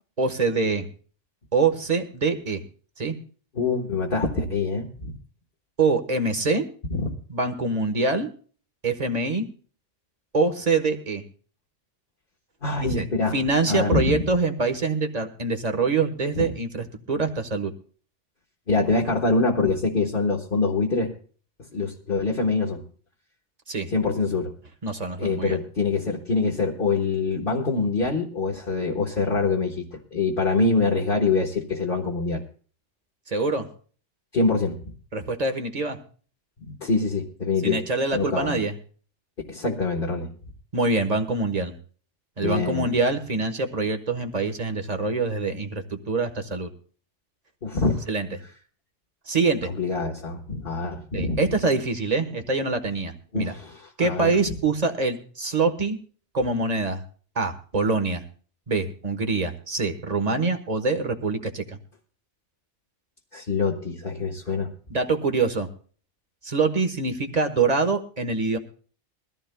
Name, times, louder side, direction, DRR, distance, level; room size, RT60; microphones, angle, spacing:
voice 1, 0.2-0.9 1.5-2.6 3.0-3.2 5.8-6.6 7.3-8.3 8.8-9.4 10.3-11.2 12.8-13.1 13.3-17.7 23.7-23.9 24.8-25.6 33.3-33.7 35.1-36.0 37.6-38.7 40.7-41.7 42.4-46.7 48.1-48.3 49.3-49.7 51.1-53.5 54.0-56.0 56.3-57.0 57.3-58.2 58.7-61.8 64.9-65.7 66.4-68.6, right 3 dB, 35° right, 7 dB, 1.4 m, -25 dB
voice 2, 3.5-5.2 7.0-7.1 12.6-13.3 13.7-14.2 16.4-16.5 18.7-21.1 21.7-22.8 23.9-24.5 25.2-29.8 30.1-32.4 34.3-34.8 36.6-37.8 38.1-38.6 39.5-40.3 42.4-42.9 47.6-48.0 49.8-51.4 53.3-54.3 63.3-64.7, left 3 dB, 50° left, -2 dB, 1.7 m, -25 dB
22.0 x 14.5 x 2.3 m, 0.43 s
omnidirectional pair, 1.2 m